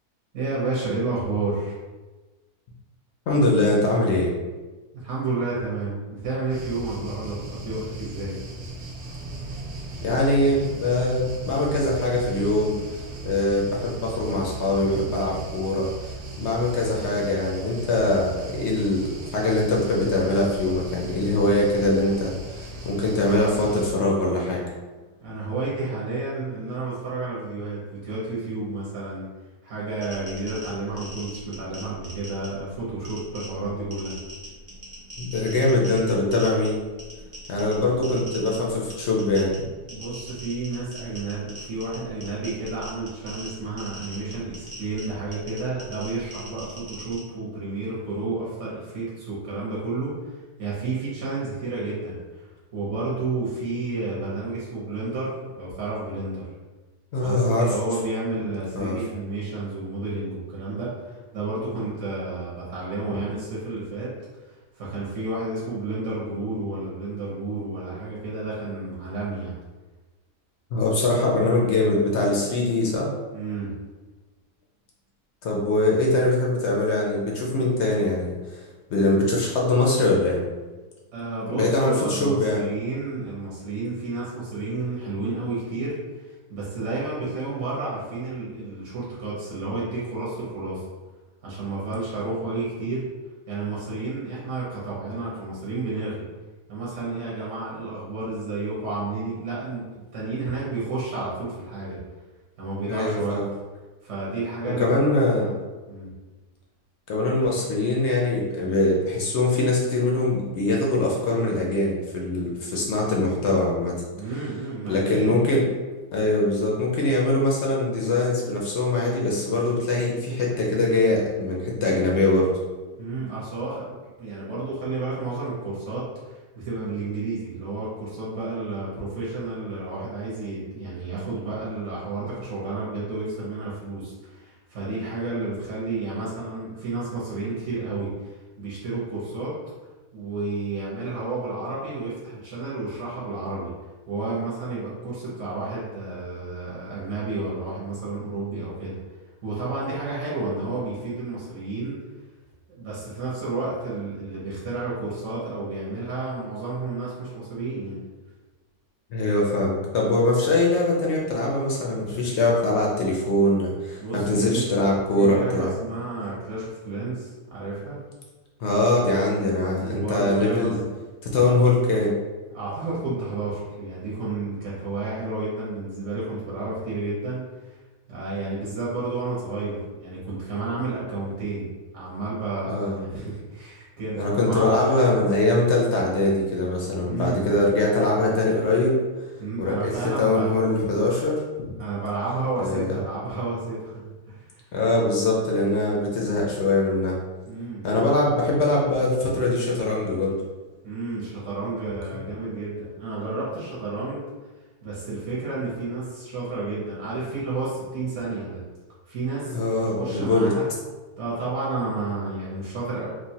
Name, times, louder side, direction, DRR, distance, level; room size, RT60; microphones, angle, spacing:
voice 1, 0.3-1.7 4.9-8.4 25.2-29.3 29.6-34.2 37.8-37.9 39.9-52.5 52.7-56.5 57.2-64.2 64.4-69.6 73.3-73.7 81.1-90.9 91.4-93.1 93.5-96.2 96.7-102.0 102.6-103.4 104.0-104.8 105.2-105.6 105.9-106.1 114.1-115.3 123.0-139.5 140.1-143.7 144.1-149.0 149.4-152.0 152.7-158.0 164.0-164.7 165.2-168.0 169.7-170.7 172.5-177.8 178.1-181.7 181.9-184.8 187.0-187.5 189.4-190.5 190.9-191.0 191.8-194.6 197.5-197.9 200.8-204.2 204.8-208.6 209.1-210.7 211.2-213.1, right 3 dB, 55° right, -7 dB, 1.0 m, -31 dB
voice 2, 3.3-4.3 10.0-12.7 13.2-15.9 16.4-24.6 35.2-36.8 37.5-39.5 57.1-57.7 58.8-59.0 70.7-73.1 75.4-78.3 78.9-80.4 81.5-82.6 102.9-103.5 104.8-105.5 107.1-114.0 114.9-115.6 116.1-122.5 159.1-165.8 168.6-170.8 171.2-172.1 182.7-183.1 184.2-189.0 189.6-189.9 190.2-191.7 192.6-193.0 194.7-197.2 197.8-200.4 209.5-210.5, left 2 dB, 70° left, -2 dB, 0.6 m, -22 dB
sound 1, 6.5-23.9, right 2 dB, 85° right, 1.1 m, -37 dB
sound 2, 30.0-47.2, right 1 dB, 15° right, 0.5 m, -42 dB
3.1 x 2.2 x 2.7 m, 1.2 s
omnidirectional pair, 1.7 m